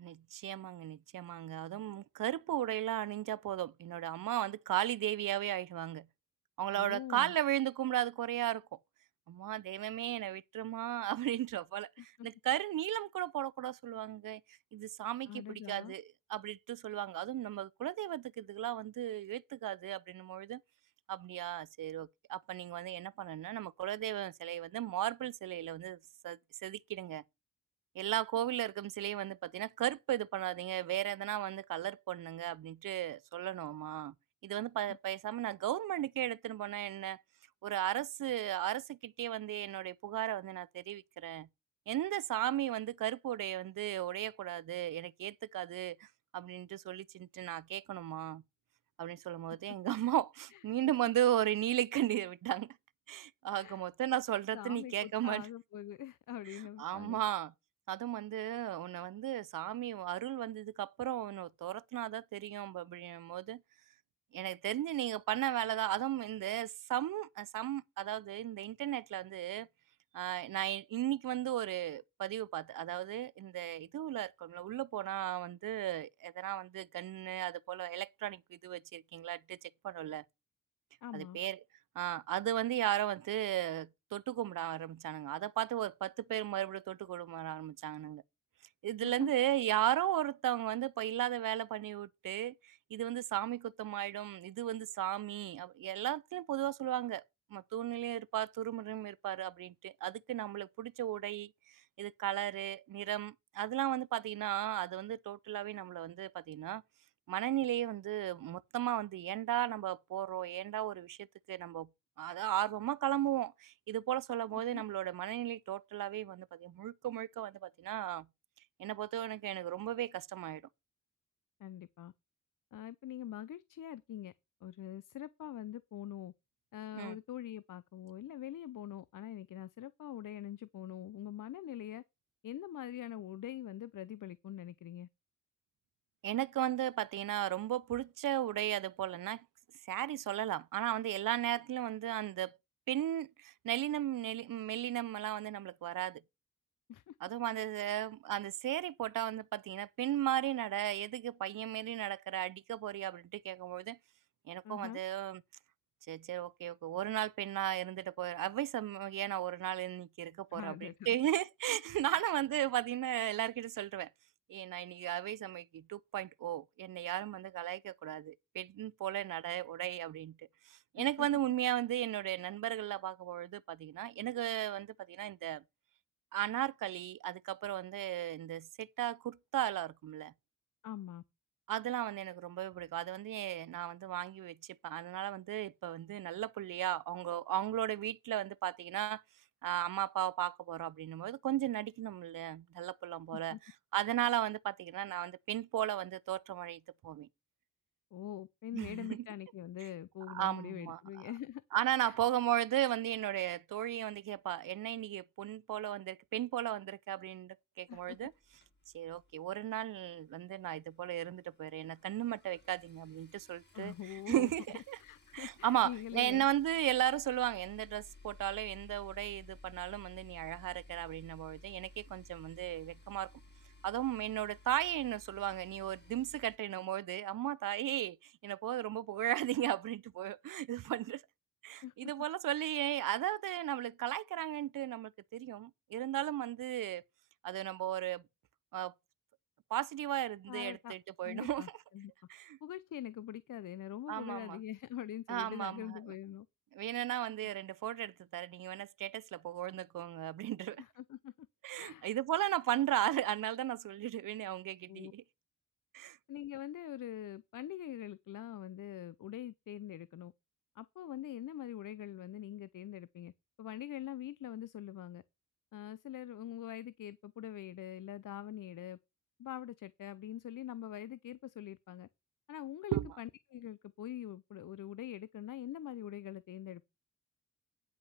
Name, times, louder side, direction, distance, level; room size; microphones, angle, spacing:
voice 1, 0.0-6.1 6.6-8.7 9.3-14.4 14.7-20.6 21.1-26.0 26.2-27.2 28.0-34.1 34.4-37.2 37.6-41.5 41.9-46.1 46.3-48.4 49.0-52.8 53.1-55.5 56.5-57.5 57.9-63.6 64.3-69.7 70.1-80.2 81.1-81.6 82.0-88.2 88.8-97.2 97.5-106.8 107.3-111.9 112.2-118.3 118.8-120.6 127.0-127.2 136.2-139.4 139.8-142.5 142.9-146.2 147.2-154.0 154.5-155.4 156.1-164.1 164.5-170.4 170.7-175.6 176.3-180.3 181.7-184.6 184.8-189.2 189.6-193.6 193.9-197.3 198.7-199.2 200.3-201.0 201.7-208.3 208.9-215.0 215.3-223.3 223.8-231.2 231.6-237.0 237.4-238.2 238.7-238.9 239.7-241.7 242.3-242.6 244.1-244.6 245.3-246.0 246.7-250.8 251.6-255.2 255.9-256.2 272.9-273.1, right 13 dB, 70° right, 0.5 m, -36 dB
voice 2, 6.8-7.3 12.0-12.1 15.3-15.9 50.5-50.6 51.0-51.1 53.6-53.8 54.5-57.2 81.0-81.4 89.0-89.3 114.7-114.8 121.6-122.1 122.7-124.3 124.6-126.3 126.7-132.0 132.4-135.1 146.9-147.2 147.8-147.9 154.6-155.0 160.5-161.1 162.1-162.2 171.0-171.3 180.8-181.2 193.3-193.6 198.1-201.6 202.0-202.2 207.9-208.2 213.7-216.4 231.8-232.1 232.6-232.7 240.5-240.9 241.2-242.1 242.6-246.5 250.8-251.5 251.8-252.0 254.9-255.1 256.3-260.3 260.8-263.3 263.6-265.2 265.7-269.0 269.4-272.1 272.5-276.8, left 12 dB, 65° left, 0.6 m, -44 dB
sound 1, 207.9-209.7 210.0-210.2 210.5-210.6 210.8-226.6, left 2 dB, 30° left, 4.4 m, -58 dB
10.0 x 5.6 x 5.6 m
cardioid pair, 55°, 33 cm